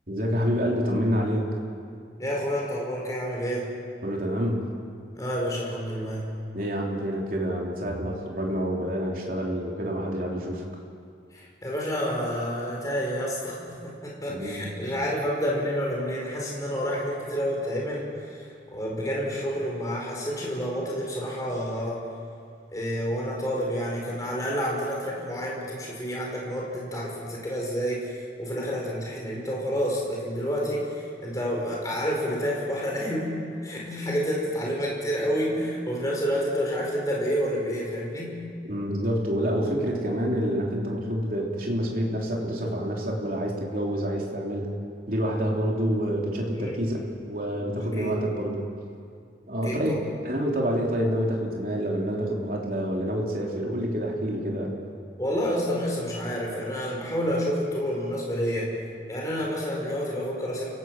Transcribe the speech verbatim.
ازيك يا حبيب قلبي؟ طمنا عليك. يا اخويا، انت اخبارك ايه؟ عامل ايه؟ كله تمام. اه يا باشا، الحمد لله. ايه يا عم فينك كده من ساعة ما اتخرجنا وبدأنا نشتغل وكده ما حدش عاد يشوفك. يا باشا، انا تايه يا اسطى. مم. مش عارف ابدا منين ولا منين. حاسس ان انا ورايا حاجات كتير قوي تتعمل بجانب الشغل، وما حسيتش باللخبطه دي بصراحه. إيه، وانا طالب يعني كان على الاقل عندنا تراك معين بتمشي فيه، عندك مواد انت عارف تذاكرها ازاي وفي الاخر هتمتحن امتى وخلاص. لكن دلوقتي انت عارف اللي تايه في بحر العلم. الحاجات اللي بتتعلمها كتير قوي، وفي نفس الوقت انت مش عارف تبدا بايه ولا بايه، فاهمني؟ مم، بالظبط. ولا وفكرة كمان اللي انك انت المفروض تشيل مسؤولية نفسك وتصرف على نفسك، ولا عايز تتجوز عايز تعمل دي لوحدها برضه بتشتت تركيزك وبتاخد من اكيد. وقتك برضه. اه اكيد طيب، طبعا. ناوي طب على ايه؟ طيب ناوي تاخد زمالة ولا ناوي تاخد معادلة ولا ناوي تسافر؟ قول لي كده، احكي لي كده. والله يا اسطى، انا لسه مش عارف. انا بحاول اشوف الطرق المناسبه ليا. يعني انا مثلا دلوقتي بفكر اسافر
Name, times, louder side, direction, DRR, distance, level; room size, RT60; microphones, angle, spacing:
voice 1, 0.1-1.5 4.0-4.7 6.5-10.6 14.3-14.6 38.6-44.6 45.1-47.0 47.2-48.6 49.5-50.0 50.2-54.7, equal, 50° right, -1 dB, 3.4 m, -27 dB
voice 2, 2.2-3.7 5.1-6.3 11.3-22.0 22.7-38.4 46.5-46.8 47.9-48.2 49.6-50.1 55.2-58.8 59.1-60.7, equal, 20° left, -2 dB, 4.8 m, -29 dB
29.5 x 17.5 x 6.1 m, 2.2 s
head